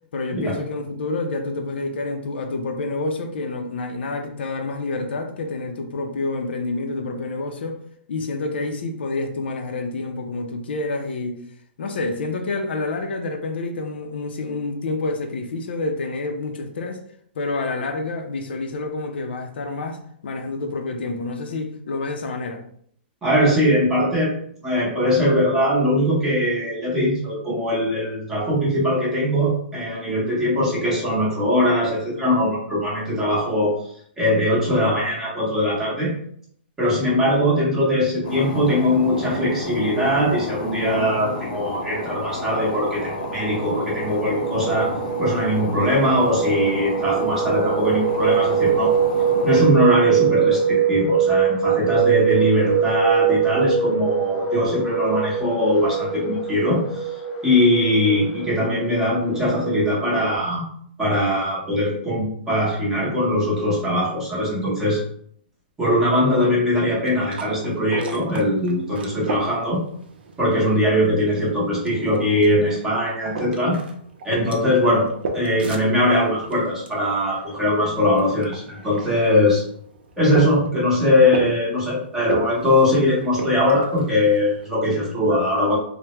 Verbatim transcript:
Pero yo pienso que Ya. en un futuro ya tú te puedes dedicar en tu, a tu propio negocio, que no na- nada que te va a dar más libertad que tener tu propio emprendimiento, tu propio negocio. Y siento que ahí sí podrías tú manejar el tiempo como tú quieras. Y no sé, siento que a, a la larga, de repente ahorita es un, un, si- un tiempo de sacrificio, de tener mucho estrés, pero a la larga visualízalo como que vas a estar más manejando tu propio tiempo. No sé si lo ves de esa manera. A ver, sí, en parte eh, puede ser verdad. Lo único que ya te he dicho, como el, el trabajo principal que tengo eh, a nivel de tiempo sí que son ocho horas, etcétera. Norm- Normalmente trabajo eh, de ocho de la mañana a cuatro de la tarde. Pero sin embargo, dentro de ese tiempo tengo mucha flexibilidad y si algún día tengo que entrar más tarde porque tengo médico, porque tengo cualquier cosa, pues no hay ningún problema. O si trabajo más tarde tampoco hay ningún problema. Es decir, no, no es un horario súper restrictivo. O sea, en facetas de, de libertad y tal, es como yo siempre me lo manejo bastante como quiero y, y que también me da mucha facilidad para, para poder compaginar con los otros trabajos, ¿sabes? Entonces... Por una banda también me daría pena dejar este proyecto, el donde estoy trabajando, porque es un diario que tiene cierto prestigio aquí en España, etcétera. Entonces, bueno, eh, también me abre algunas puertas para coger algunas colaboraciones. Entonces, es eso, que no sé, no sé, eh, de momento seguiré como estoy ahora, porque es lo que dices tú, ahora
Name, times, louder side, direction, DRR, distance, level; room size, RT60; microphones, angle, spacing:
voice 1, 0.1-7.8 8.1-11.4 11.8-17.0 17.4-22.6, left 3 dB, 75° left, 5 dB, 0.5 m, -28 dB
voice 2, 23.2-24.3 24.6-33.9 34.2-36.1 36.8-49.0 49.4-57.1 57.4-60.6 61.0-65.0 65.8-69.8 70.4-73.8 74.2-75.1 75.3-79.6 80.2-85.8, left 1 dB, 5° right, -6 dB, 0.8 m, -21 dB
sound 1, 38.2-49.6, left 1 dB, 45° left, 0.8 m, -31 dB
sound 2, 42.6-60.4, right 7 dB, 20° left, 0.4 m, -23 dB
sound 3, 66.8-84.7, right 2 dB, 70° right, 0.6 m, -36 dB
3.3 x 2.1 x 2.9 m, 0.64 s
hypercardioid pair, 175°, 6 cm